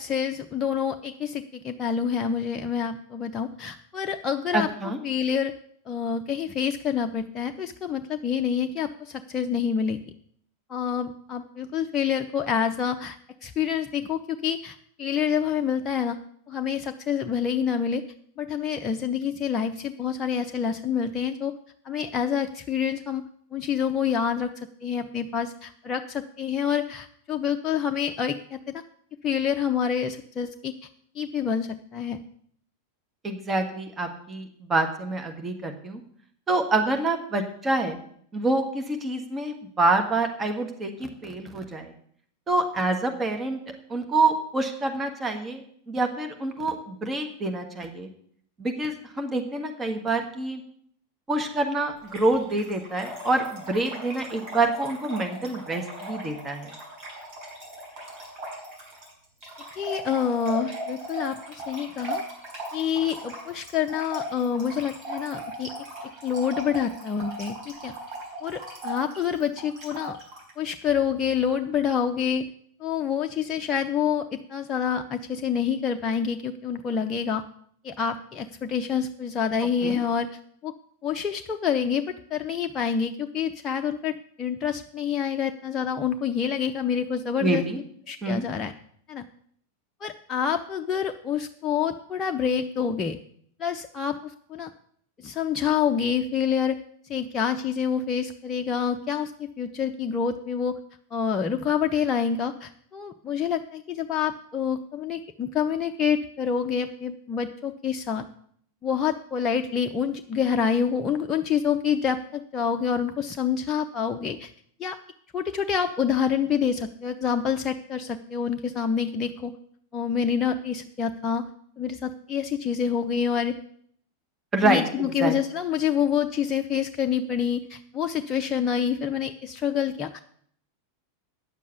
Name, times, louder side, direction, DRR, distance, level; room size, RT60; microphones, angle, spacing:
voice 1, 0.0-4.7 5.0-5.5 5.9-10.0 10.7-13.2 13.4-16.2 16.5-18.0 18.4-21.5 21.8-23.2 23.5-28.8 29.2-30.7 31.1-32.2 59.7-62.2 62.7-65.7 66.2-67.9 68.4-70.2 70.6-72.4 72.8-77.4 77.8-80.3 80.6-80.7 81.0-82.0 82.3-87.6 88.1-88.7 89.1-89.3 90.0-93.2 93.6-94.7 95.2-96.8 97.1-100.7 101.1-108.3 108.8-114.5 114.8-115.0 115.3-119.5 119.9-121.4 121.8-123.5 124.6-130.2, left 7 dB, 25° left, 4 dB, 0.6 m, -27 dB
voice 2, 4.5-5.0 33.2-36.0 36.5-38.0 38.3-41.9 42.5-43.6 43.9-48.1 48.6-50.6 51.3-56.8 79.8-80.0 87.4-87.8 88.2-88.4 124.5-125.3, right 2 dB, 20° right, 5 dB, 1.5 m, -27 dB
Trickle dribble / Fill (with liquid), 52.0-70.5, right 1 dB, 40° right, 6.1 m, -38 dB
9.5 x 7.3 x 8.2 m, 0.63 s
figure-of-eight pair, 90°, 0 cm